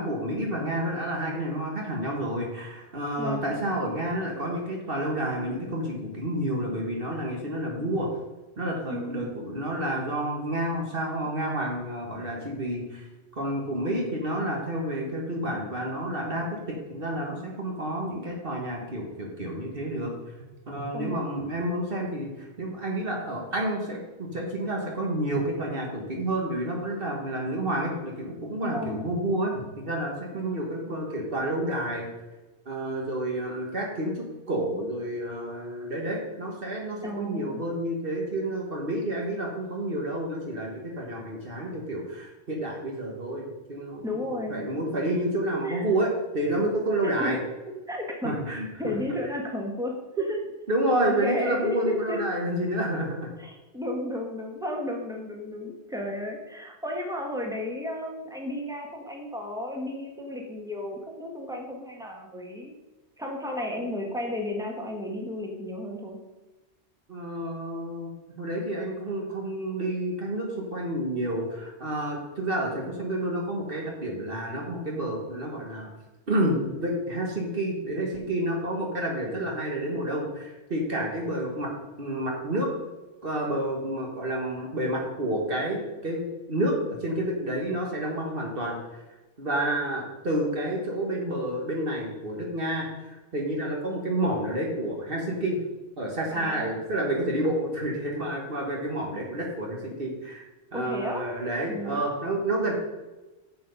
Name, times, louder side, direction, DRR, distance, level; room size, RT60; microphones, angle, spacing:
voice 1, 0.0-8.1 8.6-13.1 13.4-16.5 16.9-20.1 20.7-32.1 32.7-47.4 48.2-48.7 50.7-53.2 67.1-75.9 76.3-81.7 82.0-82.7 83.2-86.2 86.5-89.0 89.4-92.9 93.3-95.6 96.0-100.5 100.7-102.7, right 1 dB, 55° right, -1 dB, 1.7 m, -29 dB
voice 2, 3.2-3.6 8.9-9.4 20.9-21.2 28.6-29.1 37.0-37.6 44.0-44.6 45.6-45.9 47.0-47.3 47.9-48.3 48.8-50.4 51.0-52.2 53.4-62.7 63.2-66.2 96.3-96.8 100.7-101.2 101.7-102.0, left 1 dB, 5° right, 0 dB, 1.6 m, -33 dB
7.6 x 6.9 x 5.4 m, 1.1 s
omnidirectional pair, 1.1 m